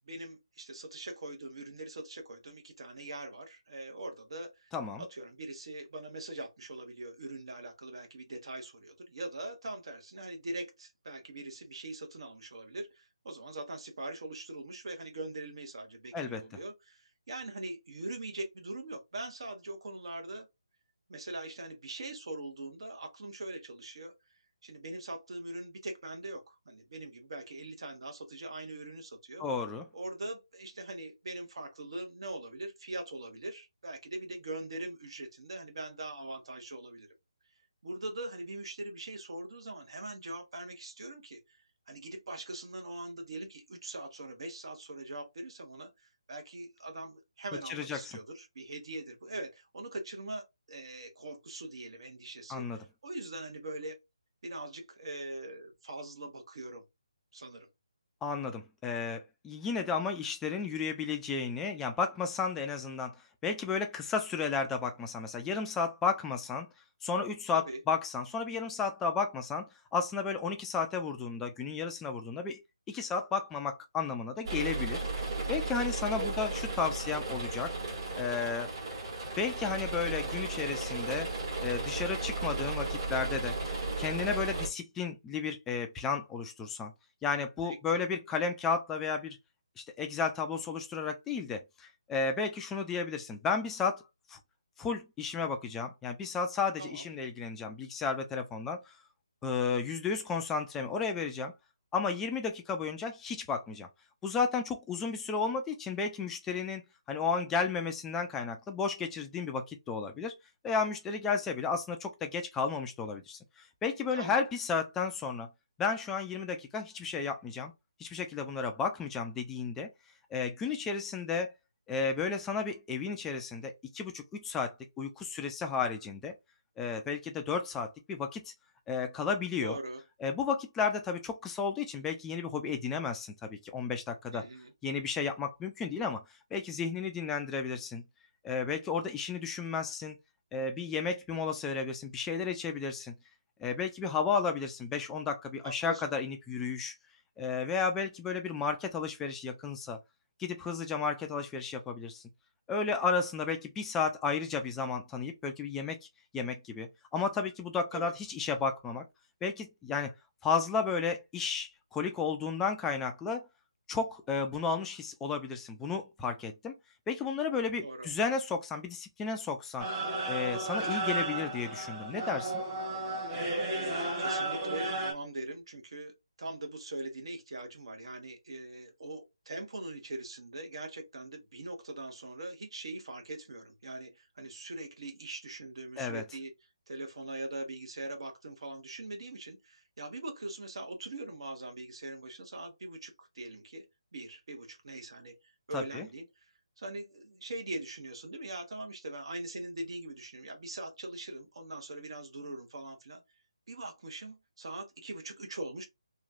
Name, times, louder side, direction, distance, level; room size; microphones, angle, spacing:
voice 1, 0.1-4.7 5.0-20.5 21.1-24.1 24.6-29.5 29.9-37.1 37.8-41.6 41.9-54.0 54.4-56.8 57.3-57.7 67.5-67.8 76.2-76.4 87.6-88.0 96.8-97.0 114.1-114.4 129.6-130.0 134.3-134.7 145.6-146.1 157.9-158.1 167.8-168.1 173.7-186.5 186.9-193.8 194.1-195.4 195.7-196.3 196.8-203.2 203.7-205.9, right 2 dB, 60° right, 1.0 m, -42 dB
voice 2, 4.7-5.0 16.1-16.4 29.4-29.8 47.7-48.0 52.5-52.8 58.2-63.2 63.4-66.7 67.0-72.6 72.9-77.7 78.2-78.7 79.4-86.9 87.2-89.4 90.0-94.0 94.3-94.4 94.8-99.0 99.4-101.5 101.9-103.9 104.2-106.8 107.1-110.3 110.6-115.5 115.8-117.7 118.0-119.9 120.3-121.5 121.9-126.3 126.8-128.5 128.9-129.8 130.2-134.4 134.8-136.2 136.5-138.0 138.4-140.2 140.5-143.1 143.6-146.9 147.4-150.0 150.4-152.2 152.7-156.0 156.3-159.0 159.4-160.1 160.4-163.5 163.9-166.7 167.1-169.9 170.3-172.6 186.0-186.2 195.7-196.1, left 5 dB, 10° left, 0.4 m, -33 dB
sound 1, 74.4-84.7, right 3 dB, 45° right, 1.3 m, -35 dB
sound 2, 169.8-175.1, right 2 dB, 20° right, 1.1 m, -33 dB
3.0 x 2.3 x 2.4 m
hypercardioid pair, 165°, 3 cm